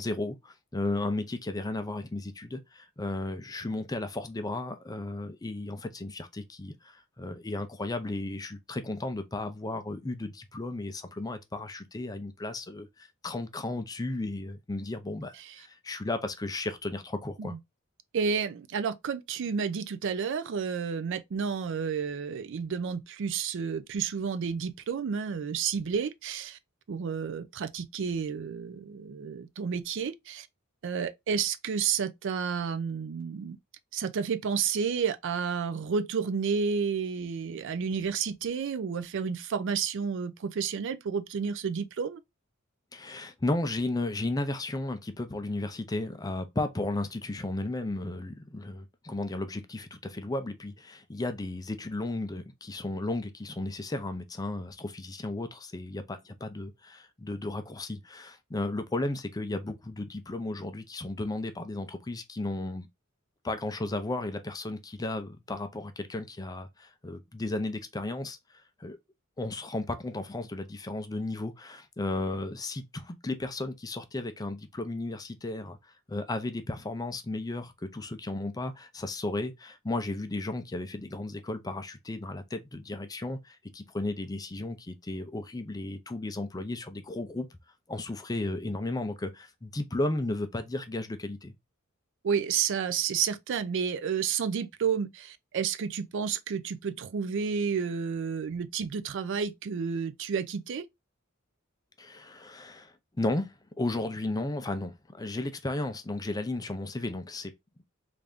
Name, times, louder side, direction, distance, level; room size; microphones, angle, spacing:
voice 1, 0.0-17.5 42.9-62.9 63.4-69.0 69.4-75.8 76.1-87.5 87.9-91.5 102.0-107.5, left 2 dB, 20° left, 0.5 m, -34 dB
voice 2, 18.1-26.6 26.9-30.5 30.8-33.6 33.9-42.2 92.2-100.9, right 6 dB, 60° right, 0.4 m, -31 dB
3.4 x 2.6 x 3.4 m
head